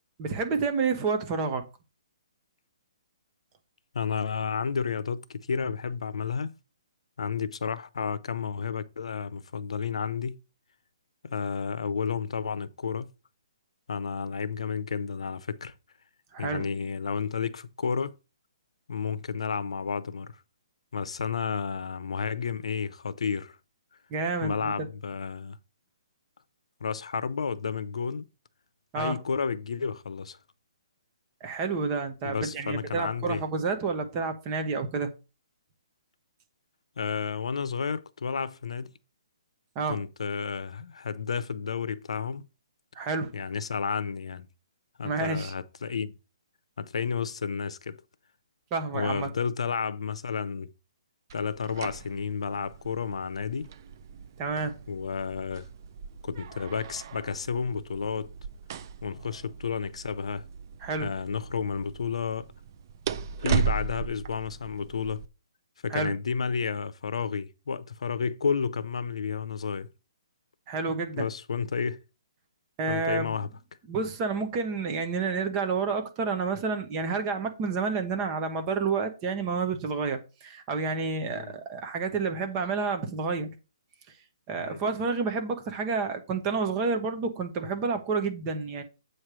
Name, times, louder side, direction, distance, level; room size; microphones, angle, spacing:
voice 1, 0.2-1.6 16.3-16.6 24.1-24.7 28.9-29.2 31.4-35.1 39.7-40.0 42.9-43.3 45.0-45.5 48.7-49.3 54.4-54.8 60.8-61.1 65.9-66.1 70.7-71.3 72.8-73.3 73.9-83.5 84.5-88.8, right 4 dB, 20° right, 1.0 m, -29 dB
voice 2, 3.9-6.5 7.2-10.4 11.2-13.1 13.9-15.7 16.4-18.1 18.9-20.4 20.9-23.6 24.4-25.6 26.8-28.3 29.0-30.4 32.2-33.5 37.0-38.9 39.9-42.4 43.3-44.5 45.0-46.1 46.8-48.0 48.9-50.7 51.3-53.7 54.9-55.7 56.2-58.3 59.0-60.5 61.0-62.5 63.4-65.2 65.8-69.9 71.2-72.0 72.9-73.5 81.3-81.5 84.6-84.8, left 6 dB, 80° left, 0.7 m, -31 dB
sound 1, 51.3-65.3, right 7 dB, 35° right, 0.6 m, -37 dB
8.1 x 3.2 x 6.2 m
hypercardioid pair, 165°, 3 cm